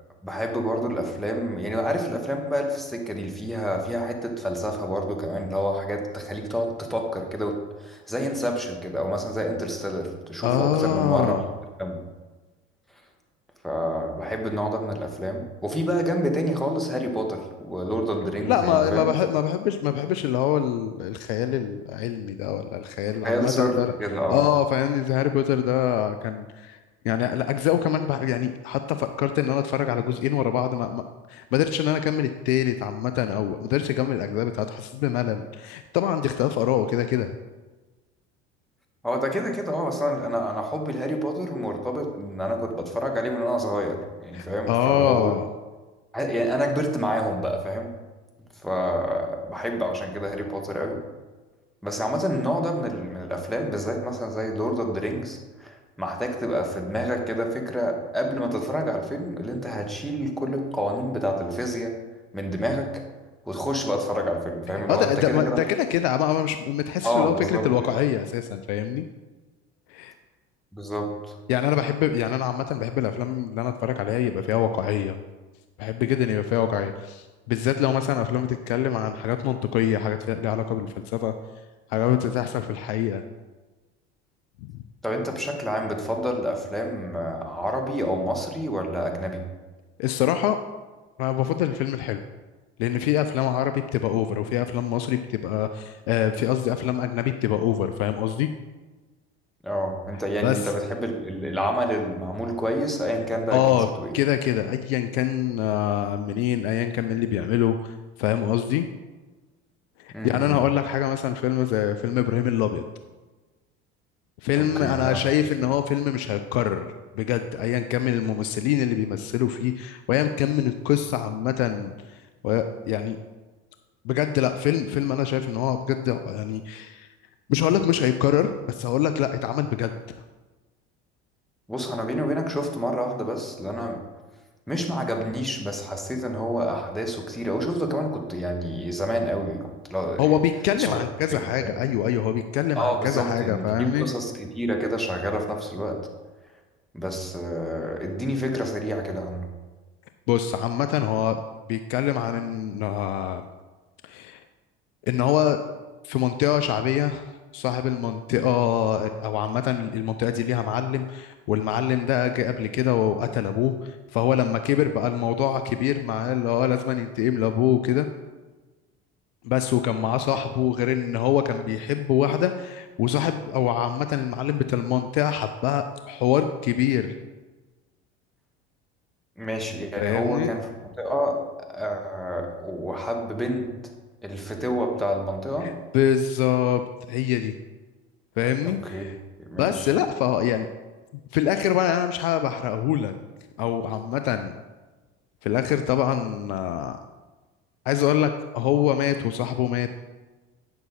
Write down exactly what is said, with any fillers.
باحب برضه الأفلام يعني عارف الأفلام بقى اللي في السكة دي اللي فيها فيها حتة فلسفة برضه كمان اللي هو حاجات تخلّيك تقعد تفكّر كده وت زي Inception كده أو مثلًا زي Interstellar تشوفه أكتر من مرّة عشان اه تفهمه. فباحب النوع ده من الأفلام، وفي بقى جنب تاني خالص هاري بوتر وLord of the لا، Rings يعني ما ما فاهم؟ بحب ما بحبش ما بحبش اللي هو ال- الخيال العلمي ده ولا الخيال خيال عامة صرف ده. كده اه آه. فاهمني، زي هاري بوتر ده كان يعني الاجزاء كمان بح... يعني حتى فكرت ان انا اتفرج على جزئين ورا بعض، ما ما ما قدرتش ان انا اكمل التالت عامة، او ما قدرتش اكمل الاجزاء بتاعته، حسيت بملل. طبعا دي اختلاف اراء كده كده. هو ده كده كده اه اصلا انا انا حبي لهاري بوتر مرتبط ان انا كنت بتفرج عليه من وانا صغير يعني فاهم فاللي هو اه يعني انا كبرت معاهم بقى فاهم فبحب عشان كده هاري بوتر قوي. بس عامة النوع ده من, ال... من الافلام بالذات مثلا زي لورد اوف ذا رينجز محتاج تبقى في دماغك كده فكرة قبل ما تتفرج على الفيلم اللي انت هتشيل كل القوانين بتاعة الفيزياء من دماغك وتخش بقى تتفرج على الفيلم فاهم اللي اه هو ده انت ده كده ده كده. كده كده ما ما- مش ما تحسش اللي هو اه فكرة بالظبط الواقعية اساسا، فاهمني. بالظبط. يعني انا بحب يعني انا عامة بحب الافلام اللي انا اتفرج عليها يبقى فيها واقعية. بحب جدا يبقى فيها واقعية، بالذات لو مثلا افلام بتتكلم عن حاجات منطقية، حاجات ليها علاقة بالفلسفة، حاجات بتحصل في الحقيقة. طب انت بشكل عام بتفضل افلام عربي او مصري ولا اجنبي؟ الصراحة أنا بفضل الفيلم الحلو، لأن في أفلام عربي بتبقى أوفر، وفي أفلام مصري بتبقى آه في قصدي أفلام أجنبي بتبقى أوفر، فاهم قصدي؟ اه انت يعني انت بس بتحب ال- ال- العمل المعمول كويس ايا كان بقى جنسيته آه ايه. كده كده أيا كان آه منين، أيا كان من اللي بيعمله، فاهم قصدي؟ يعني أنا هقول لك امم حاجة، مثلا فيلم زي فيلم إبراهيم الأبيض، فيلم اوكي أنا اه. شايف إن هو فيلم مش هيتكرر بجد، أيا كان من الممثلين اللي بيمثلوا فيه، وأيا كان من القصة عامة. و- يعني بجد لا، فيلم فيلم انا شايف ان هو بجد يعني، مش هقول لك مش هيتكرر، بس هقول لك لا اتعمل بجد. بص انا بيني وبينك شفت مره واحده بس لان انا مش ما عجبنيش بس حسيت ان هو احداثه كتيره وشفته كمان كنت يعني زمان قوي كنت لا هو يعني بيتكلم عن صغير كذا كده حاجة، فاهم. ايوه ايوه، هو بيتكلم عن اه كذا بالظبط حاجة، يعني في فاهمني. قصص كتيره كده شغاله في نفس الوقت. بس آه، اديني فكره سريعه كده عنه. بص عامة هو بيتكلم عن ان ان هو في منطقة شعبية، صاحب المنطقة او عامة المنطقة دي ليها معلم، والمعلم ده جه قبل كده وقتل ابوه، فهو لما كبر بقى الموضوع كبير معاه، اللي هو لازم ينتقم لابوه وكده. بس وكان معاه صاحبه، غير ان هو كان بيحب واحدة، وصاحب او عامة المعلم بتاع المنطقة حبها، حوار كبير. ماشي يعني هو فاهمني. كان في المنطقة آه وحب بنت الفتوة بتاع المنطقة. بالظبط هي دي، فاهمني. اوكي بس ماشي. لا ف يعني في الاخر بقى انا مش حابب احرقهولك، او عامة في الاخر طبعا آه، عايز اقول لك هو مات وصاحبه مات.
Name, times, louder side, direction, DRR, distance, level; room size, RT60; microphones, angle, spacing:
voice 1, 0.2-11.4 11.8-12.0 13.6-19.1 23.2-24.5 39.0-45.4 46.1-47.9 48.6-51.0 51.8-62.0 62.3-63.0 63.5-65.6 67.0-67.9 70.7-71.4 85.0-89.4 99.6-104.1 110.1-110.6 114.6-115.2 131.7-134.0 134.7-140.3 140.8-141.0 141.3-141.7 142.8-146.0 146.9-149.5 179.4-180.7 181.0-181.4 181.7-183.7 184.2-185.8 188.8-189.0 189.4-189.9, equal, ahead, 1 dB, 2.0 m, -28 dB
voice 2, 10.4-11.4 18.4-23.9 24.3-26.8 27.0-31.0 31.3-37.3 44.3-45.5 64.9-69.0 69.9-70.1 71.5-75.2 75.8-81.3 81.9-83.2 90.0-90.6 91.2-92.2 92.8-98.5 100.4-100.6 103.5-103.9 104.1-108.9 110.0-112.8 114.4-122.2 122.4-123.2 124.0-127.1 127.5-129.9 140.2-144.1 150.3-151.4 151.7-153.5 154.0-154.4 155.1-155.6 156.0-168.1 169.4-177.1 180.0-180.5 185.6-186.8 187.1-187.6 188.4-189.2 189.6-190.7 191.3-193.1 193.6-194.5 195.4-197.0 197.9-199.9, left 12 dB, 70° left, 9 dB, 0.6 m, -24 dB
9.3 x 6.8 x 4.2 m, 1.2 s
hypercardioid pair, 70°, 32 cm